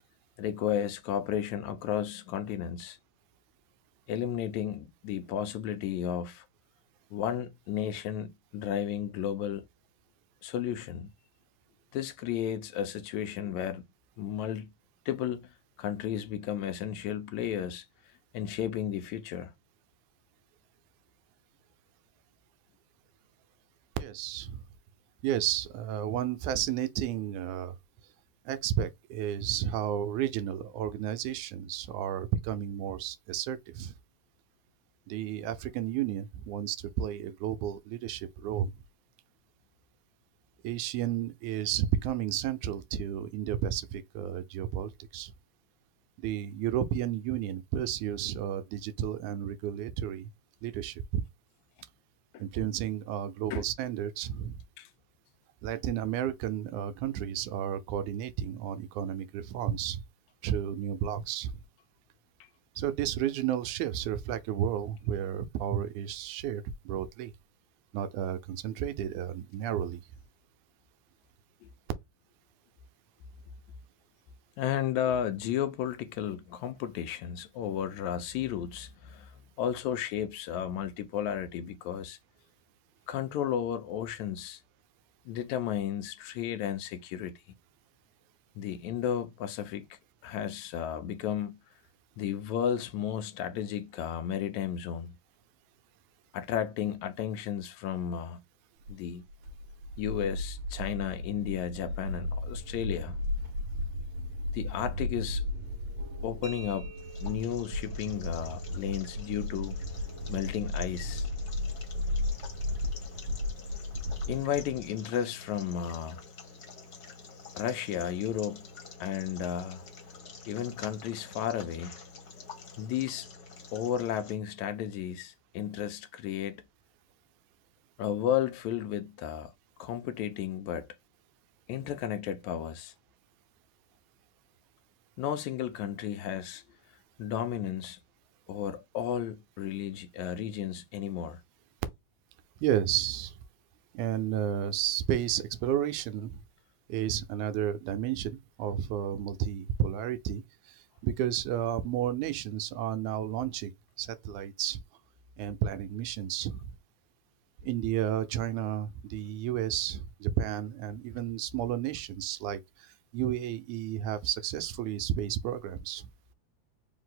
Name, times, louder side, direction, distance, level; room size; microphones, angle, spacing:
voice 1, 0.4-3.0 4.1-6.5 7.1-9.7 10.4-11.1 11.9-13.8 14.2-14.7 15.1-15.5 15.8-17.9 18.3-19.5 52.3-52.4 53.5-53.6 54.8-54.9 62.4-62.5 71.6-71.7 74.6-82.2 83.1-84.6 85.3-87.3 88.6-89.9 90.2-91.6 92.2-95.1 96.3-98.4 98.9-99.2 100.0-103.2 104.5-105.4 106.2-106.9 107.2-109.8 110.3-111.3 114.3-116.2 117.5-118.7 119.0-119.8 120.5-121.9 122.8-123.3 123.7-126.6 128.0-129.5 129.8-130.9 131.7-132.9 135.2-136.6 137.2-138.0 138.5-141.4, left 10 dB, 80° left, 1.9 m, -33 dB
voice 2, 24.0-24.6 25.2-27.8 28.5-34.0 35.1-38.7 40.6-45.3 46.2-50.3 50.6-51.2 52.4-54.6 55.6-60.0 60.4-61.5 62.8-67.3 67.9-70.0 142.6-143.4 143.9-146.4 146.9-153.7 154.0-154.8 155.4-156.8 157.6-166.1, right 10 dB, 80° right, 2.1 m, -32 dB
sound 1, 98.9-114.8, left 1 dB, 55° right, 1.9 m, -35 dB
sound 2, 106.4-114.0, right 5 dB, 20° right, 0.3 m, -52 dB
sound 3, 106.9-124.4, left 4 dB, 45° left, 1.3 m, -49 dB
5.0 x 2.7 x 3.8 m
omnidirectional pair, 3.5 m